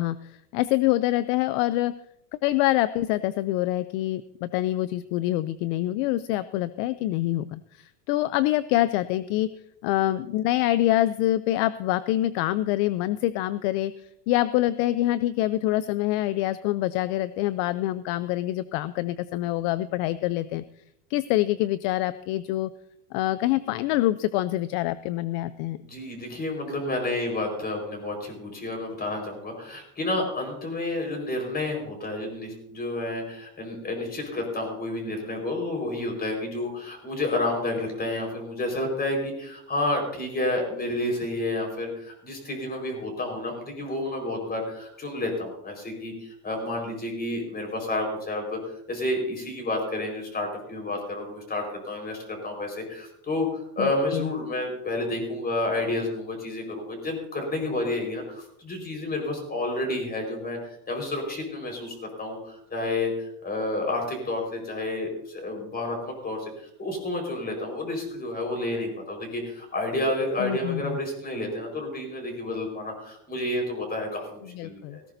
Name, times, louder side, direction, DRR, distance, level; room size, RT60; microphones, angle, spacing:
voice 1, 0.0-1.9 2.4-9.5 9.8-20.6 21.1-22.7 23.1-25.8 53.8-54.3 70.4-71.0 74.4-75.0, left 15 dB, 55° left, 15 dB, 0.5 m, -26 dB
voice 2, 25.8-48.6 48.9-63.1 63.4-66.5 66.8-75.0, left 2 dB, 20° left, 2 dB, 4.7 m, -30 dB
18.0 x 16.5 x 2.7 m, 0.76 s
supercardioid pair, 140°, 49 cm